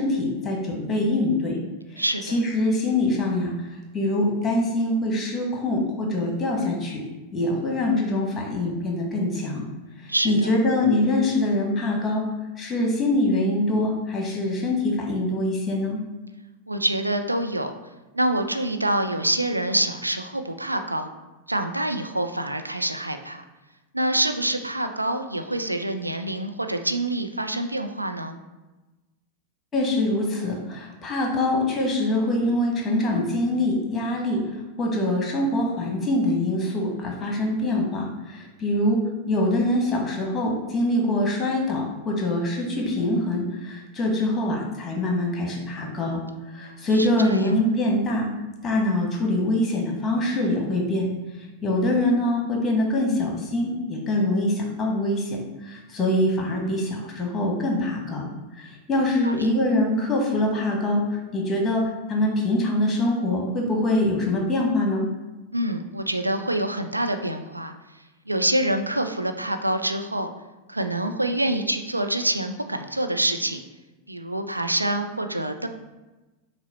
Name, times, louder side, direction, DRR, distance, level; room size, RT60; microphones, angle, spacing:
voice 1, 0.0-1.6 1.9-3.7 3.9-7.0 7.3-9.6 10.0-12.3 12.6-16.0 29.7-39.0 39.3-46.2 46.5-48.3 48.6-51.1 51.6-65.1, left 1 dB, 20° left, -1 dB, 1.2 m, -24 dB
voice 2, 2.0-2.4 10.1-10.5 16.7-17.7 18.1-21.1 21.5-23.4 23.9-28.4 46.6-47.5 59.2-59.4 65.5-67.7 68.3-70.3 70.7-73.6 74.1-75.7, right 1 dB, 85° right, 6 dB, 0.3 m, -26 dB
6.1 x 2.1 x 4.1 m, 1.1 s
figure-of-eight pair, 90°, 0 cm